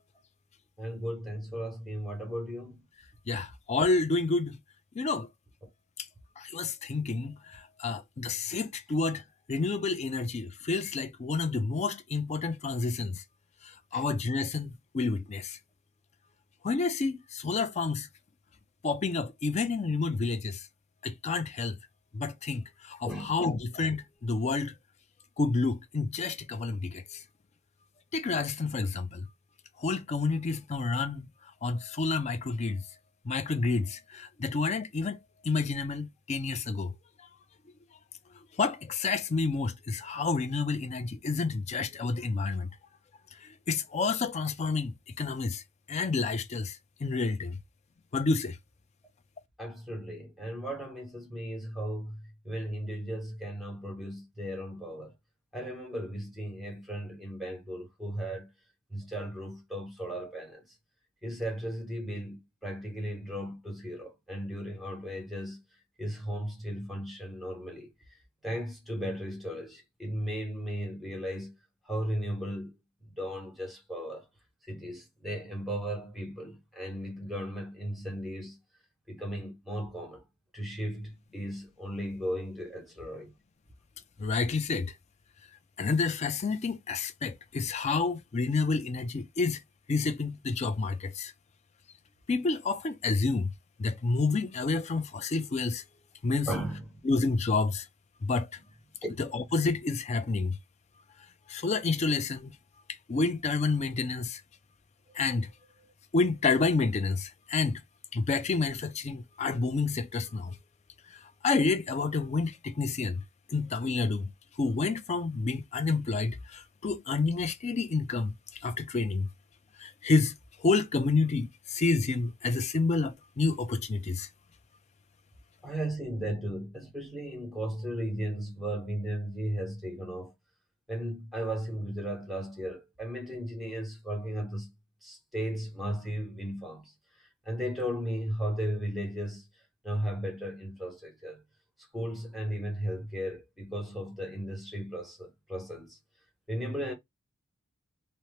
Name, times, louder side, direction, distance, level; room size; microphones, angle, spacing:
voice 1, 0.8-2.8 13.9-14.0 23.0-23.3 49.6-55.1 55.5-58.5 58.9-60.6 61.2-65.6 66.0-71.5 71.8-72.7 73.1-74.3 74.7-78.6 79.1-80.2 80.5-83.3 96.5-96.8 99.0-99.1 125.6-130.3 130.9-134.7 135.0-136.8 137.5-139.4 139.8-141.4 141.9-146.0 146.5-146.9, equal, ahead, 0.9 m, -36 dB
voice 2, 3.3-4.6 5.0-5.3 6.4-9.2 9.5-13.2 13.6-15.6 16.6-18.1 18.8-20.7 21.0-21.8 22.1-24.7 25.4-27.2 28.1-29.3 29.8-31.3 31.6-32.8 33.2-35.2 35.4-36.9 38.6-42.7 43.4-45.6 45.9-47.6 48.1-48.6 84.2-84.9 85.8-89.6 89.9-91.3 92.3-93.5 93.8-95.8 96.2-96.5 97.0-97.9 98.2-98.5 99.2-100.6 101.5-102.5 103.1-104.4 105.1-105.5 106.1-107.8 108.1-110.6 111.4-113.2 113.5-114.3 114.6-118.3 118.6-119.3 119.8-120.3 120.6-124.3, left 4 dB, 30° left, 0.3 m, -29 dB
2.8 x 2.0 x 3.1 m
head